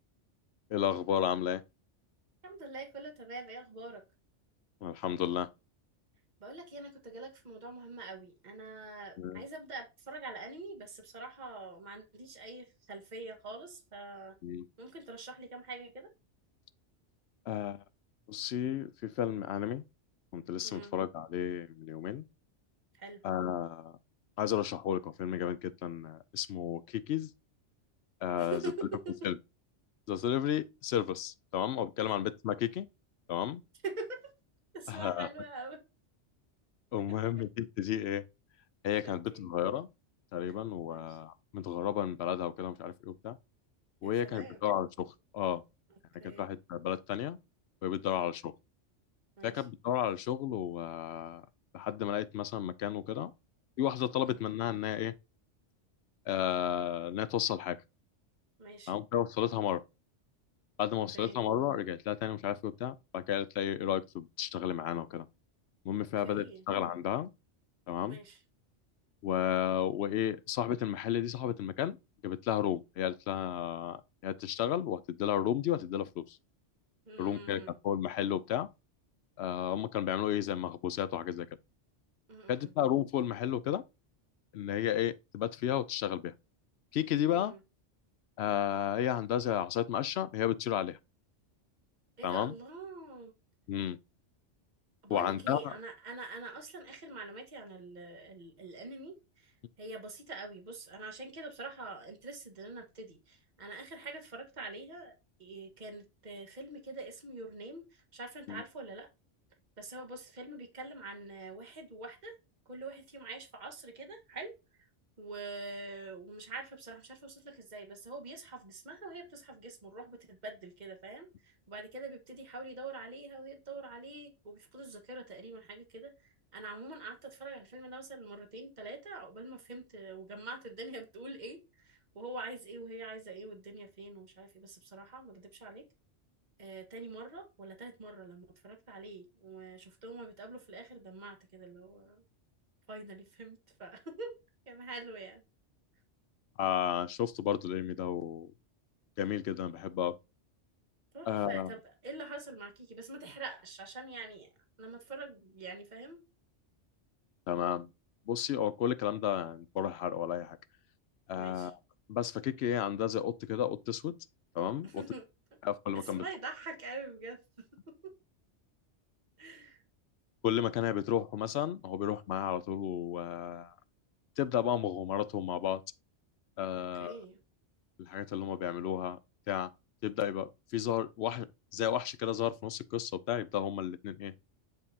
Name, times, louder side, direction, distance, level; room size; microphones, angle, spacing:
voice 1, 0.7-1.6 4.8-5.5 9.2-9.4 14.4-14.7 17.5-17.8 18.3-19.8 20.3-22.2 23.2-24.0 24.4-27.3 28.2-28.6 29.2-29.4 30.1-32.9 33.3-33.6 34.9-35.3 36.9-38.2 38.8-39.9 40.3-43.4 44.0-45.6 46.2-47.4 47.8-48.5 49.4-51.5 51.7-53.3 53.8-55.1 56.3-57.8 58.9-59.8 60.8-65.3 65.8-67.3 67.9-68.2 69.2-72.0 72.2-76.4 77.2-78.7 79.4-81.5 82.5-83.8 84.5-86.3 86.9-87.5 88.4-91.0 92.2-92.5 93.7-94.0 95.1-95.7 108.5-108.6 146.6-148.5 149.2-150.2 151.3-151.7 157.5-157.9 158.3-160.6 161.3-161.8 162.1-164.1 164.5-165.0 165.6-166.2 170.4-173.7 174.4-175.8 176.6-177.2 178.0-179.2 179.5-179.7 180.0-184.3, left 10 dB, 70° left, 0.8 m, -33 dB
voice 2, 2.4-4.0 6.4-14.3 14.8-16.1 20.6-20.9 22.9-23.2 28.4-28.7 32.1-32.2 33.8-34.2 34.7-35.8 39.0-39.4 40.4-40.5 40.9-41.2 44.0-44.6 46.2-46.5 48.0-48.3 49.4-49.6 54.2-54.4 58.6-58.9 61.1-61.4 66.2-66.6 68.1-68.4 77.1-77.7 82.3-82.7 87.3-87.6 92.2-93.3 95.0-105.1 105.4-109.1 109.8-112.3 112.7-114.9 115.2-135.8 136.6-142.2 142.9-144.3 144.7-145.4 151.1-154.5 154.8-156.2 161.3-161.7 164.8-165.2 165.9-167.4 168.0-168.1 169.4-169.8 176.8-177.4, right 3 dB, 40° right, 1.6 m, -45 dB
9.7 x 5.2 x 2.8 m
omnidirectional pair, 1.2 m